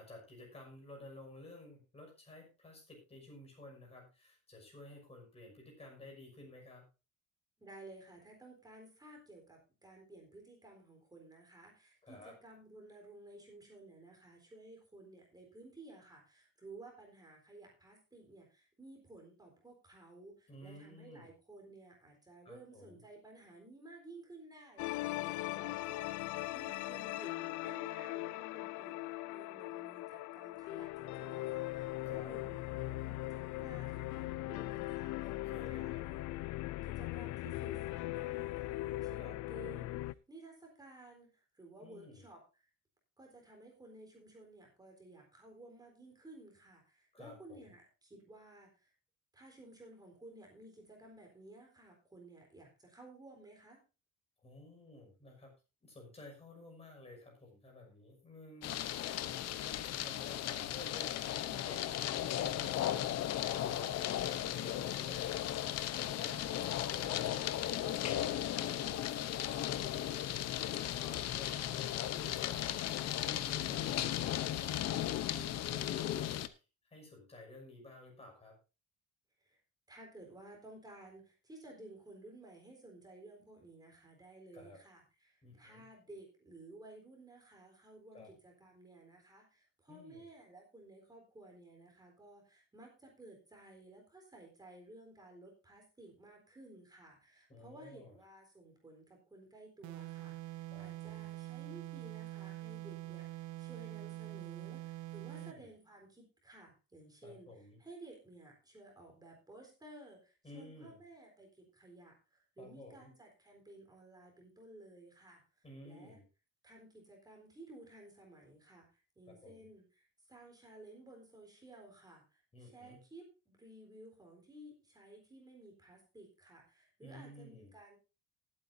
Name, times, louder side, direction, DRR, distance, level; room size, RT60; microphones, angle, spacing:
voice 1, 0.0-6.8 12.0-12.3 20.5-21.3 22.4-23.0 24.9-25.9 32.1-32.3 35.2-36.0 39.1-39.4 41.8-42.2 47.1-47.7 54.4-55.5 55.8-58.8 59.5-63.2 63.5-72.7 73.2-74.9 75.2-78.5 84.5-84.8 85.4-85.8 88.1-88.3 89.9-90.3 97.5-98.2 100.7-101.1 105.3-105.7 107.2-107.8 110.4-111.0 112.6-113.1 115.6-116.2 119.3-119.7 122.5-123.0 127.0-127.7, left 2 dB, 20° left, 0 dB, 5.9 m, -53 dB
voice 2, 7.6-36.2 36.8-42.7 43.2-48.9 49.3-53.8 79.4-79.6 79.9-107.5 107.8-116.2 116.6-128.0, right 2 dB, 15° right, 2 dB, 4.1 m, -55 dB
Decay - Depressive melodic ambiant, 24.8-40.1, left 18 dB, 70° left, 0.5 m, -40 dB
sound 1, 58.6-76.5, left 12 dB, 55° left, 0.9 m, -36 dB
sound 2, 99.8-105.6, right 16 dB, 75° right, 0.6 m, -45 dB
19.5 x 9.0 x 2.7 m, 0.31 s
cardioid pair, 150°, 30 cm